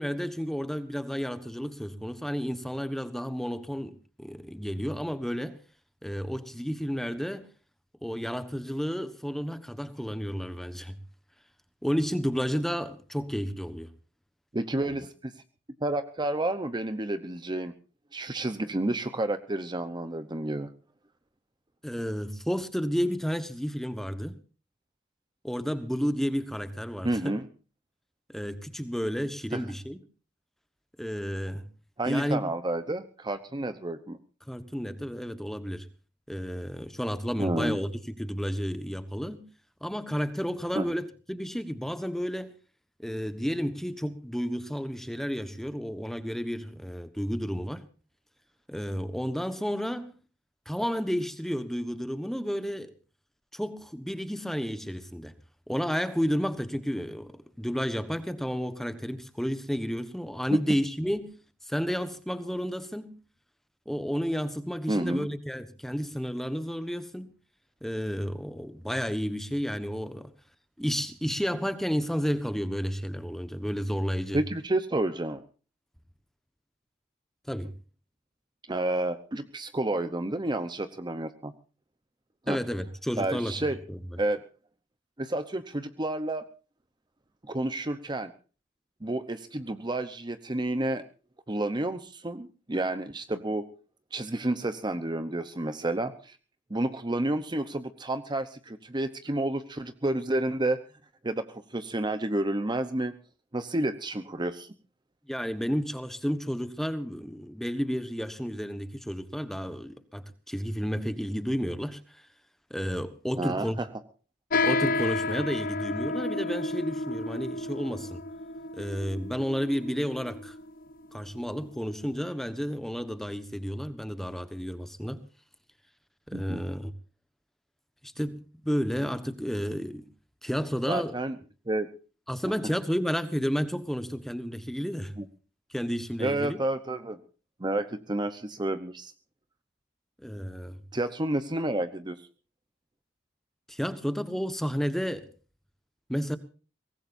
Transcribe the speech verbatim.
Nerede? Çünkü orada biraz daha yaratıcılık söz konusu. Hani insanlar biraz daha monoton e, geliyor ama böyle e, o çizgi filmlerde o yaratıcılığı sonuna kadar kullanıyorlar bence. Onun için dublajı da çok keyifli oluyor. Peki böyle spesifik bir karakter var mı benim bilebileceğim? Şu çizgi filmde şu karakteri canlandırdım gibi. E, Foster diye bir tane çizgi film vardı. Orada Blue diye bir karakter Hı vardı. hı. E, küçük böyle şirin bir şey. E, Hangi yani kanaldaydı? Cartoon Network mu? Cartoon Net'te evet olabilir. Ee, şu an hatırlamıyorum. Bayağı Ha. oldu çünkü dublajı yapalı. Ama karakter o kadar böyle tatlı bir şey ki bazen böyle e, diyelim ki çok duygusal bir şeyler yaşıyor. O ona göre bir e, duygu durumu var. E, ondan sonra tamamen değiştiriyor duygu durumunu böyle çok bir iki saniye içerisinde. Ona ayak uydurmak da çünkü e, dublaj yaparken tamam o karakterin psikolojisine giriyorsun. O ani değişimi sen de yansıtmak zorundasın. O onu yansıtmak Hı için de hı. böyle ke- kendi sınırlarını zorluyorsun. Ee, o bayağı iyi bir şey. Yani o iş işi yaparken insan zevk alıyor böyle şeyler olunca. Böyle zorlayıcı. Peki bir şey soracağım. Tabii. Ee, çocuk psikoloğuydun değil mi? Yanlış hatırlamıyorsam. Heh. Evet evet. Ee, Çocuklarla şey, çalışıyorum ben. e, mesela atıyorum çocuklarla konuşurken bu eski dublaj yeteneğini kullanıyor musun? Yani işte bu çizgi film seslendiriyorum diyorsun mesela. Bunu kullanıyor musun yoksa bu tam tersi kötü bir etki mi olur çocuklar üzerinde ya da profesyonelce görülmez mi? Nasıl iletişim kuruyorsun? Yani benim çalıştığım çocuklar belli bir yaşın üzerindeki çocuklar daha artık çizgi filme pek ilgi duymuyorlar. Ee, o tür konuş Ha. O tür konuşmaya da ilgi duymuyorlar. Bir de ben şey düşünüyorum hani şey olmasın. Ee, ben onları bir birey olarak karşıma alıp konuşunca bence onlar da daha iyi hissediyorlar. Ben de daha rahat ediyorum aslında. Ee, işte böyle artık e, tiyatroda Zaten e, aslında ben tiyatroyu merak ediyorum. Ben çok konuştum kendimle ilgili de. Kendi işimle evet, ilgili. evet, evet. Merak ettiğin her şeyi sorabilirsin. Ee, Tiyatronun nesini merak ediyorsun? Tiyatroda o sahnede mesela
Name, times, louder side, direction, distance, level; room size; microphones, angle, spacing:
voice 1, 0.0-5.6 6.0-7.5 8.0-11.0 11.8-13.9 21.8-24.3 25.4-27.4 28.3-30.0 31.0-31.7 32.1-32.4 34.5-35.9 36.3-39.4 39.8-42.5 43.0-47.8 48.7-50.1 50.7-52.9 53.5-55.3 55.7-61.3 61.7-63.2 63.9-67.3 67.8-70.3 70.8-74.4 77.5-77.7 82.5-84.0 105.3-112.0 112.7-113.8 114.6-118.2 118.7-120.5 121.1-125.2 126.3-126.9 128.0-130.1 130.4-131.2 132.3-135.1 135.7-136.6 140.2-140.8 143.7-145.3 146.1-146.4, equal, ahead, 1.3 m, -31 dB
voice 2, 14.5-15.3 15.8-17.7 18.1-20.7 27.0-27.4 29.5-29.6 32.0-34.2 37.4-37.8 40.7-40.9 60.5-60.6 64.9-65.3 74.3-75.4 78.7-81.5 82.5-82.6 83.2-83.8 84.2-84.4 85.2-86.4 87.5-88.3 89.0-91.0 91.5-93.7 94.1-96.4 96.7-100.8 101.2-103.1 103.5-104.7 113.4-113.9 126.3-126.6 130.9-131.4 131.7-131.9 135.2-135.3 136.2-137.2 137.6-139.1 140.9-142.2, right 1 dB, 25° right, 0.9 m, -30 dB
sound 1, 114.5-122.3, left 2 dB, 50° left, 0.8 m, -31 dB
23.0 x 19.0 x 2.7 m
head